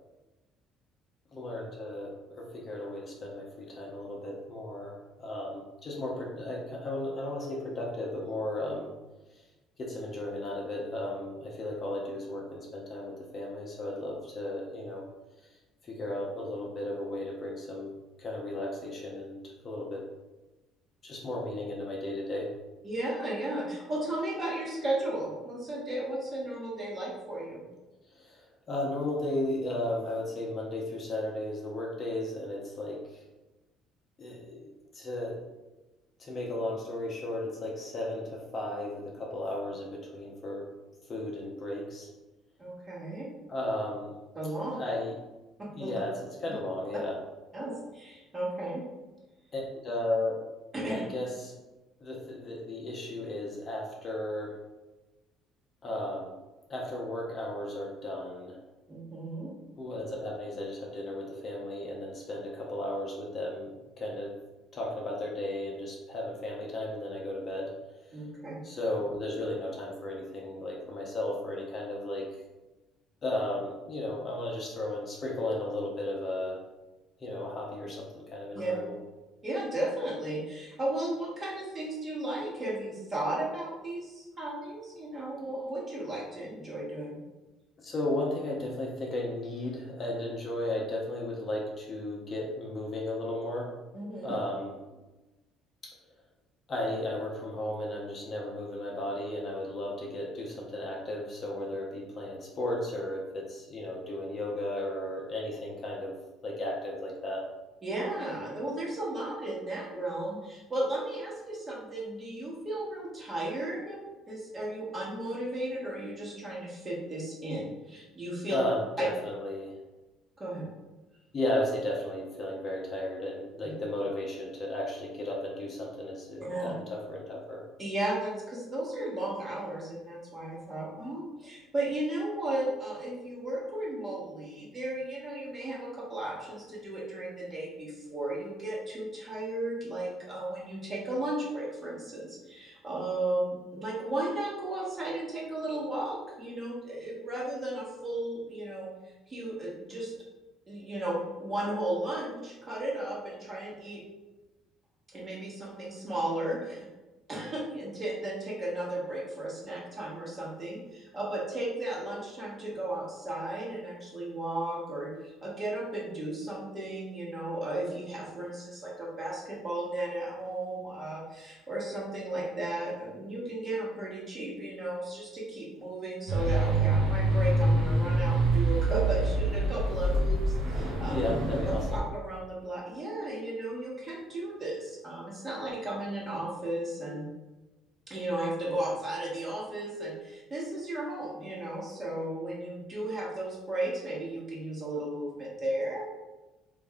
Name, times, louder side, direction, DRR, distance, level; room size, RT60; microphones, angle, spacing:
voice 1, 1.3-8.9 9.3-9.4 9.8-15.0 15.8-17.9 18.2-19.4 19.6-20.0 21.0-22.5 28.1-33.2 34.2-34.7 34.9-35.4 36.2-40.6 41.1-42.1 43.5-44.1 44.7-45.1 45.7-47.2 49.5-50.4 50.9-51.5 52.0-54.5 55.8-56.3 56.7-58.6 59.8-64.3 64.7-67.7 68.1-68.2 68.6-72.2 73.2-76.6 77.2-78.9 87.8-93.7 94.2-94.8 96.7-106.1 106.4-107.4 118.5-119.7 121.3-127.6 181.1-182.0, left 1 dB, 35° left, -2 dB, 0.8 m, -35 dB
voice 2, 22.8-27.6 42.6-43.3 44.3-44.8 45.6-45.9 47.5-48.8 50.7-51.0 58.9-59.5 68.1-68.6 78.5-78.7 79.4-87.2 93.9-94.3 107.8-114.0 114.3-118.6 119.0-119.1 120.4-120.7 123.6-123.7 126.5-126.7 127.8-148.9 149.3-150.1 150.7-154.0 155.1-156.9 157.3-181.1 181.7-187.2 188.1-196.0, right 1 dB, 30° right, -4 dB, 1.2 m, -35 dB
sound 1, 176.3-182.0, right 2 dB, 80° right, 0.9 m, -26 dB
3.1 x 2.5 x 3.6 m, 1.1 s
cardioid pair, 115°, 0 cm